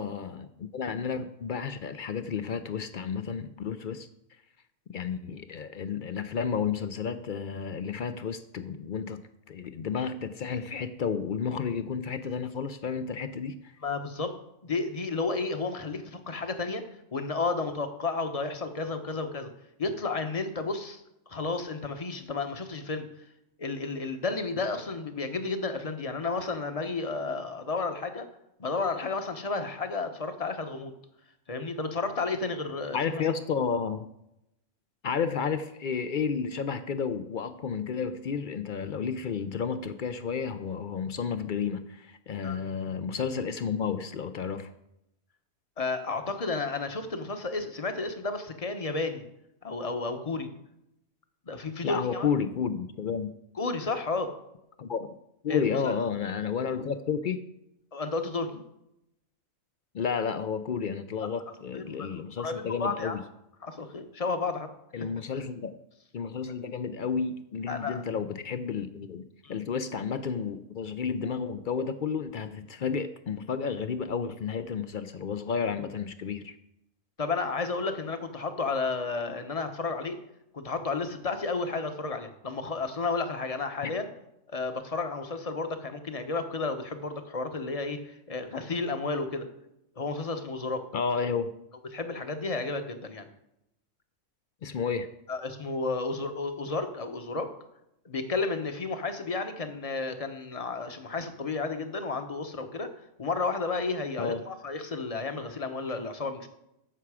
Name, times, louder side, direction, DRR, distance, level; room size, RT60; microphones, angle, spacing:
voice 1, 0.0-4.1 4.9-9.2 9.5-13.7 32.9-34.1 35.0-44.7 51.8-53.4 54.8-55.1 55.4-57.4 59.9-63.2 64.9-65.8 66.1-76.6 83.8-83.9 90.9-91.5 94.6-95.1 104.2-104.4, left 6 dB, 65° left, 11 dB, 0.5 m, -31 dB
voice 2, 13.8-14.4 14.6-16.8 17.1-19.5 19.8-23.0 23.6-28.3 28.6-30.9 31.5-33.2 42.4-42.6 45.8-49.3 49.6-50.5 51.5-52.3 53.6-54.3 55.5-56.0 57.9-58.6 61.2-61.4 61.7-63.2 63.6-64.7 65.3-65.4 67.7-68.0 69.4-69.6 77.2-80.2 80.5-84.1 84.5-89.5 90.0-90.8 91.9-93.3 95.3-97.5 98.0-102.9 103.2-106.5, left 3 dB, 30° left, 7 dB, 0.8 m, -32 dB
14.0 x 5.9 x 4.9 m, 0.84 s
omnidirectional pair, 1.5 m